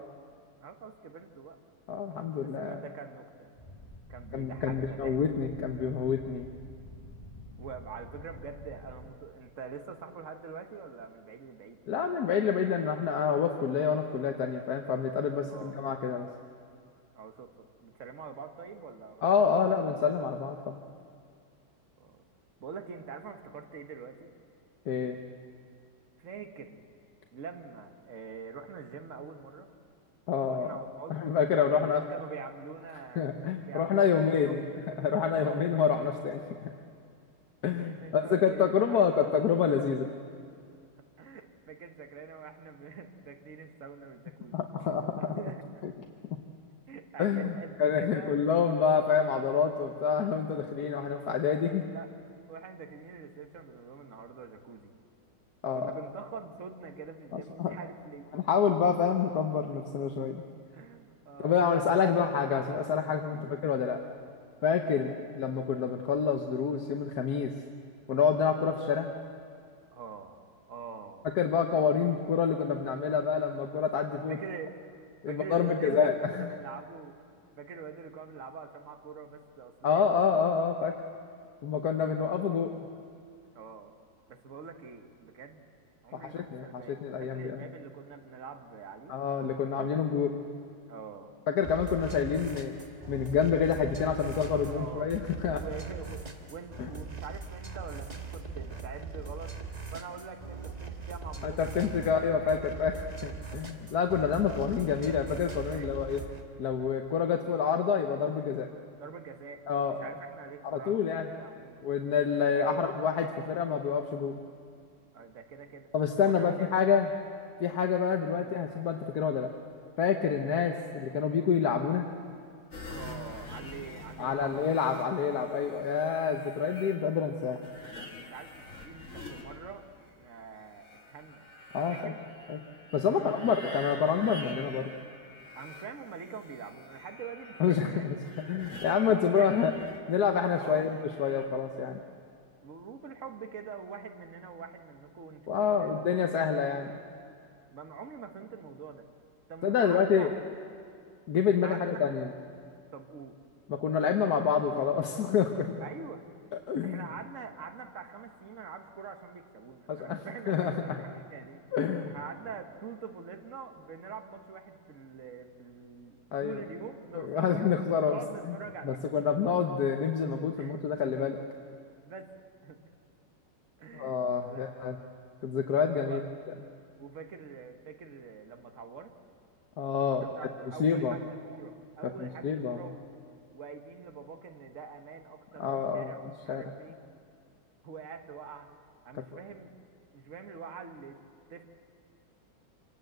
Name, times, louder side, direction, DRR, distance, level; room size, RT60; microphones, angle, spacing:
voice 1, 0.6-1.6 2.4-3.5 4.1-5.2 7.6-12.0 15.5-15.9 17.1-19.5 19.9-20.0 22.0-22.2 22.6-24.3 26.2-26.8 27.3-29.7 30.5-31.3 31.6-33.3 33.6-34.8 35.3-35.7 37.7-39.3 41.2-45.8 46.9-48.6 51.9-52.1 52.5-54.9 55.7-58.3 60.7-62.3 63.3-63.6 64.9-65.1 69.9-71.3 71.7-72.0 74.3-74.8 75.3-77.1 77.5-80.1 80.5-80.6 83.5-83.9 84.3-85.6 86.0-89.1 90.9-91.3 94.7-95.1 95.5-99.5 99.9-102.1 102.4-102.8 103.8-103.9 104.5-104.6 105.7-106.1 108.9-109.6 110.0-111.8 112.4-112.9 115.1-115.9 116.2-116.7 118.3-118.6 122.9-124.8 128.2-128.5 128.8-131.5 131.9-132.2 133.1-133.6 135.5-138.2 139.1-139.7 140.6-140.9 142.6-146.3 147.7-149.1 149.5-150.3 151.6-152.2 152.9-153.4 155.8-156.3 156.8-161.7 162.1-167.7 168.1-169.1 170.6-170.8 172.0-172.3 172.6-172.8 173.8-174.2 174.5-174.7 176.1-176.2 177.0-179.1 180.0-183.2 183.5-187.0 187.8-188.7 189.0-189.7 190.1-191.2 191.5-191.7, right 6 dB, 50° right, 6 dB, 1.5 m, -45 dB
voice 2, 1.9-2.8 4.3-6.5 11.9-16.3 19.2-20.8 24.9-25.2 30.3-30.8 31.1-32.0 33.2-34.6 35.0-36.7 37.6-40.1 44.5-45.2 45.8-45.9 47.2-51.9 55.6-55.9 57.3-57.8 58.3-60.4 61.4-64.0 64.6-67.5 68.1-69.1 71.3-74.4 75.2-76.5 79.8-80.9 81.6-82.7 86.1-87.7 89.1-90.4 91.5-92.7 93.1-95.6 96.8-96.9 101.4-106.2 106.6-108.7 109.7-110.1 110.6-111.3 111.8-114.3 115.9-117.1 117.6-119.5 120.0-122.1 124.2-127.7 131.7-132.1 132.5-132.6 132.9-134.9 137.6-138.2 138.5-139.8 140.1-142.0 145.5-146.9 149.6-150.3 151.3-152.3 153.7-155.7 156.7-157.1 159.9-160.7 161.7-162.1 166.3-166.6 167.1-168.2 168.5-168.6 168.8-171.4 173.9-175.0 175.4-176.2 179.8-180.3 180.8-181.1 182.2-182.8 185.6-186.1 186.5-186.7 189.1-189.2, left 7 dB, 65° left, 4 dB, 1.4 m, -28 dB
sound 1, 3.5-9.1, left 1 dB, 20° left, 2.0 m, -48 dB
sound 2, 91.6-106.4, right 4 dB, 25° right, 1.7 m, -41 dB
sound 3, 122.7-130.1 130.6-140.0 140.5-141.4, left 2 dB, 45° left, 2.3 m, -47 dB
26.5 x 19.0 x 7.9 m, 2.3 s
omnidirectional pair, 1.9 m